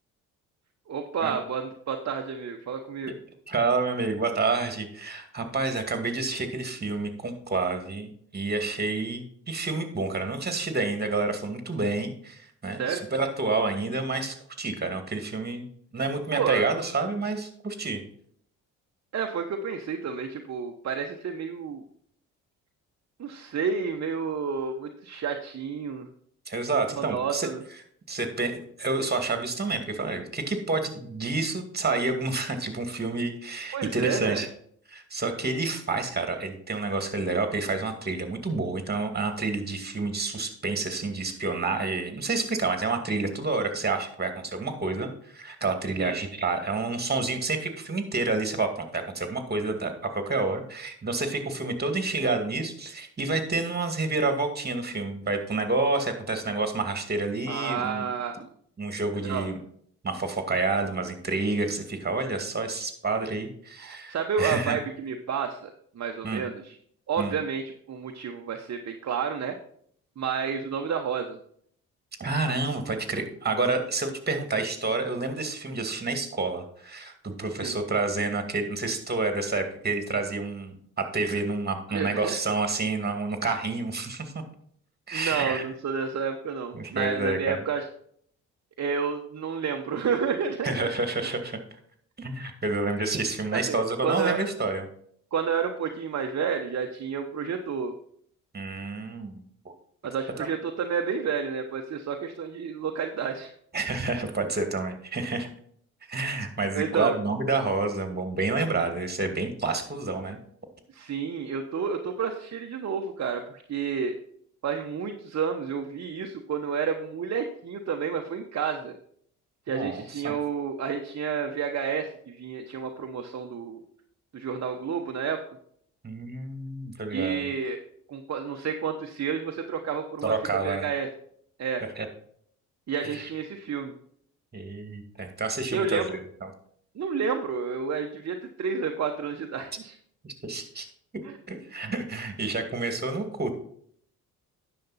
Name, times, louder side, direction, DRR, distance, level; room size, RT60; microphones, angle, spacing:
voice 1, 0.9-3.1 12.7-13.0 16.3-16.7 19.1-21.8 23.2-26.1 27.0-27.6 33.7-34.4 46.0-46.1 57.5-58.5 59.2-59.5 63.8-66.8 67.1-69.6 70.2-71.4 77.6-77.8 81.9-82.3 85.1-87.9 88.8-90.9 93.5-93.8 94.0-94.4 95.3-97.9 100.0-103.5 106.7-107.2 110.9-114.1 114.6-118.9 119.7-123.8 124.3-125.4 127.1-127.8 128.1-130.3 130.6-131.1 131.6-131.8 132.9-133.9 135.7-136.1 136.9-140.0 141.2-141.3, right 6 dB, 40° right, 4 dB, 1.1 m, -30 dB
voice 2, 3.5-15.7 15.9-18.0 26.5-27.5 28.1-34.5 34.9-58.0 58.8-59.6 60.0-64.8 66.2-66.5 67.2-67.3 72.2-84.4 85.1-85.7 86.7-87.6 90.6-91.6 92.2-94.9 98.5-99.8 103.7-105.5 106.1-110.4 119.7-120.2 126.0-127.4 130.2-130.9 132.0-132.1 133.0-133.3 134.5-136.5 140.4-140.9 141.1-143.5, right 3 dB, 25° right, 6 dB, 2.2 m, -29 dB
10.5 x 6.9 x 4.1 m, 0.63 s
hypercardioid pair, 50°, 41 cm